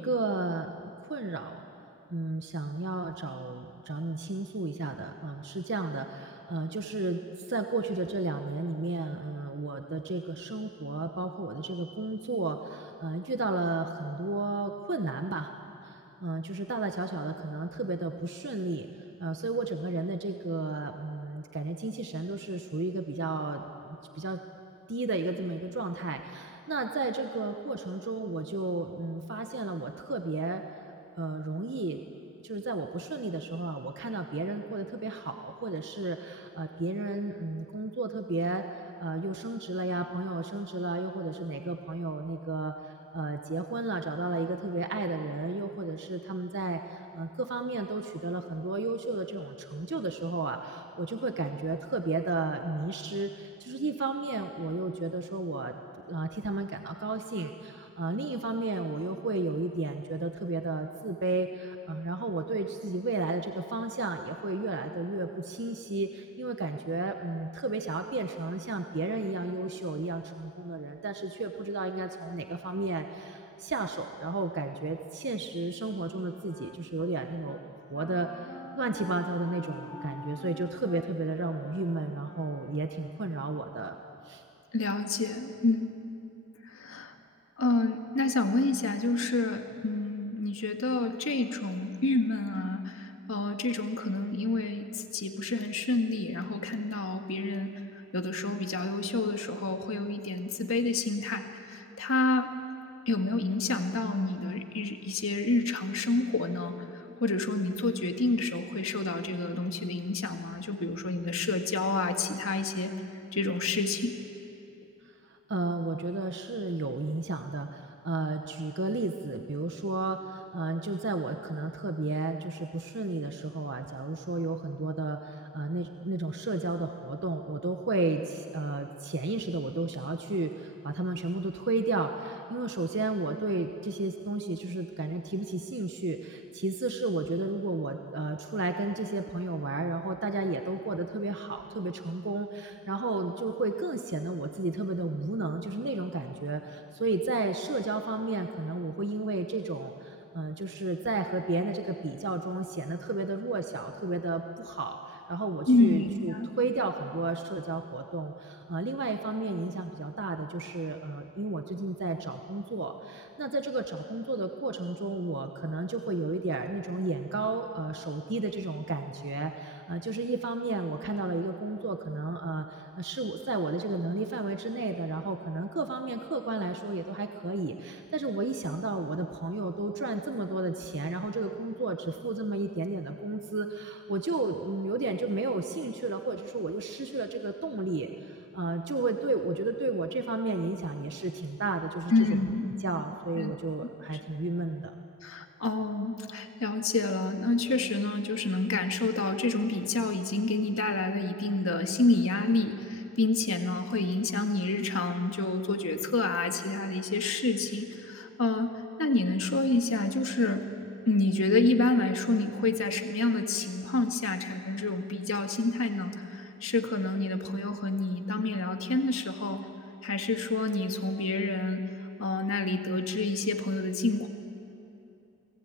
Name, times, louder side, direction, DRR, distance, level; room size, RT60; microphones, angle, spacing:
voice 1, 0.0-1.6 2.1-15.5 15.8-18.9 19.2-24.4 24.9-30.6 31.2-32.0 32.4-55.8 56.1-77.6 77.9-84.0 84.2-84.4 115.0-192.4 192.8-194.9, right 2 dB, 60° right, 5 dB, 1.0 m, -33 dB
Wind instrument woodwind instrument, 76.0-77.1 77.4-77.7 77.9-83.2, left 1 dB, 25° left, 3.4 m, -47 dB
voice 2, 84.7-85.9 86.7-87.1 87.6-97.7 98.1-102.5 103.1-106.7 107.2-112.9 113.3-114.2 155.7-156.5 192.1-192.6 193.4-193.5 195.2-208.7 209.0-210.6 211.1-219.6 220.0-221.8 222.2-224.3, left 3 dB, 85° left, 5 dB, 1.7 m, -28 dB
28.5 x 20.0 x 8.8 m, 2.7 s
head